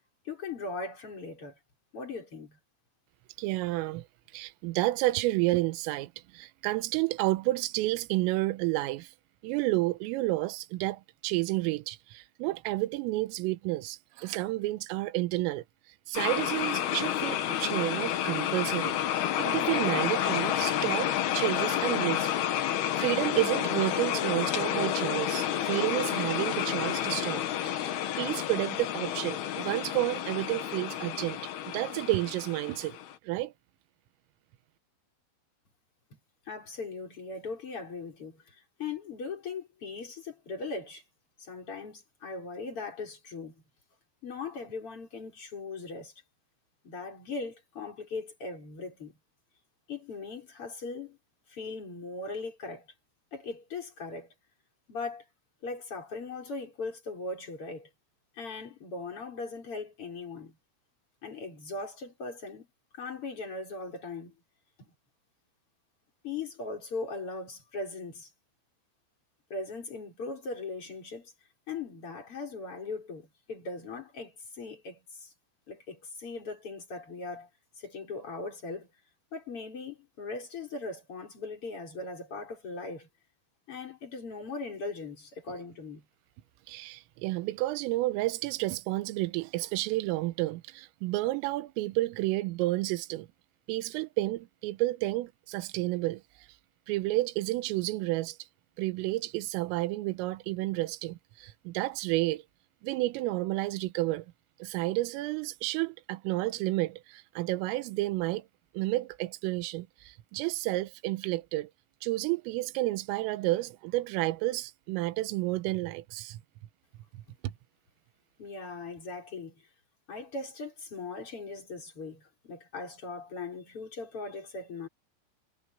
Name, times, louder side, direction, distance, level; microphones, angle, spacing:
voice 1, 0.3-1.6 1.9-2.6 36.5-41.0 41.4-43.6 44.2-46.1 46.8-49.2 49.9-51.2 51.5-52.9 53.3-54.3 54.9-55.2 55.6-57.9 58.4-60.6 61.2-62.7 62.9-64.4 64.8-64.9 66.2-68.3 69.5-71.3 71.7-75.3 75.7-77.5 77.8-78.9 79.3-83.1 83.7-86.0 118.4-119.7 120.1-124.9, left 3 dB, 25° left, 5.6 m, -39 dB
voice 2, 3.4-4.1 4.3-9.1 9.4-15.6 16.1-19.0 19.4-22.3 22.6-27.9 28.2-31.4 31.7-33.0 33.3-33.5 86.7-93.3 93.7-96.2 96.9-98.4 98.8-102.4 102.8-104.3 104.6-108.5 108.8-111.7 112.0-116.4 117.4-117.5, right 18 dB, 85° right, 3.6 m, -30 dB
sound 1, 16.2-33.2, left 11 dB, 65° left, 2.9 m, -30 dB
omnidirectional pair, 5.9 m